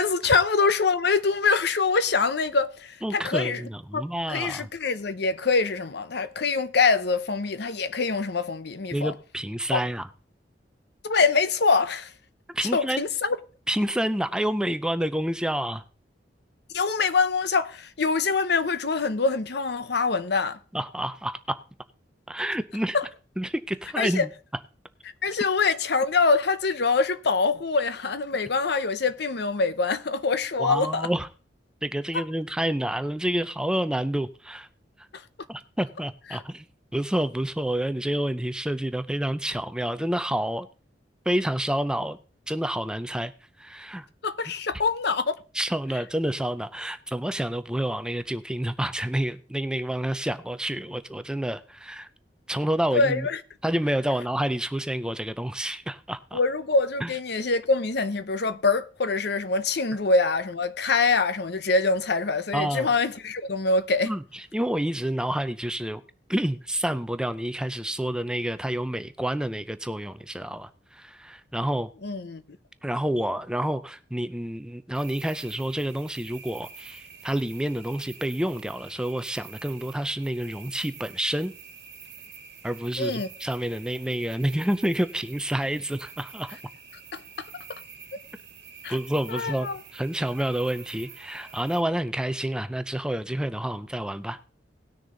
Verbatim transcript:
子全部都说了，唯独没有说我想那个，它可以是可以是盖子，也可以是什么？它可以用盖子封闭，它也可以用什么封闭？密封？那个瓶塞啊。对，没错。瓶塞，瓶塞哪有美观的功效啊？有美观的功效，有些外面会着很多很漂亮的花纹的。那那个太……而且而且我也强调了，它最主要的是保护呀。那美观的话，有些并没有美观。我说了，这个这个真的太难了，这个好有难度。不错不错，我觉得你这个问题设计的非常巧妙，真的好，非常烧脑，真的好难猜。烧脑，烧脑，真的烧脑，怎么想都不会往那个酒瓶的方向，那个那个那个方向想过去。我我真的从头到尾，他就没有在我脑海里出现过这个东西。我如果就给你一些更明显的题，比如说啵儿，或者是什么庆祝呀、什么开呀、什么，就直接就能猜出来。所以这方面提示我都没有给。嗯，因为我一直脑海里就是散不掉你一开始说的那个它有美观的那个作用，你知道吧？然后，嗯。然后我，然后你，嗯，然后你一开始说这个东西如果它里面的东西被用掉了，所以我想的更多它是那个容器本身，而不是上面的那那个那个那个瓶塞子。不错不错，很巧妙的问题。好，那玩得很开心啦，那之后有机会的话我们再玩吧。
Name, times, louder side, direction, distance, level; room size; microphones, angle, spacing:
voice 1, 0.0-3.6 3.9-4.0 4.3-9.1 9.7-9.8 11.0-12.1 12.7-13.4 16.7-20.6 22.9-23.0 24.0-24.3 25.2-31.1 35.1-35.2 44.2-45.4 52.9-53.4 56.3-64.1 72.0-72.4 83.0-83.3 87.1-87.5 88.8-89.0 89.3-89.8, left 4 dB, 65° left, 0.8 m, -24 dB
voice 2, 3.0-4.7 8.9-10.1 12.5-13.0 13.7-15.8 20.7-21.6 22.3-23.0 23.4-24.3 30.6-31.3 31.8-34.7 35.0-35.1 35.5-36.7 36.9-40.7 41.3-42.2 42.5-43.3 43.6-44.1 45.5-52.1 52.5-53.3 53.6-56.4 57.0-57.1 62.5-62.9 64.1-66.0 66.3-71.9 72.8-81.5 82.6-86.6 88.9-94.4, right 1 dB, 5° right, 0.5 m, -28 dB
sound 1, 74.9-91.8, right 6 dB, 65° right, 1.5 m, -47 dB
18.5 x 6.5 x 3.8 m
head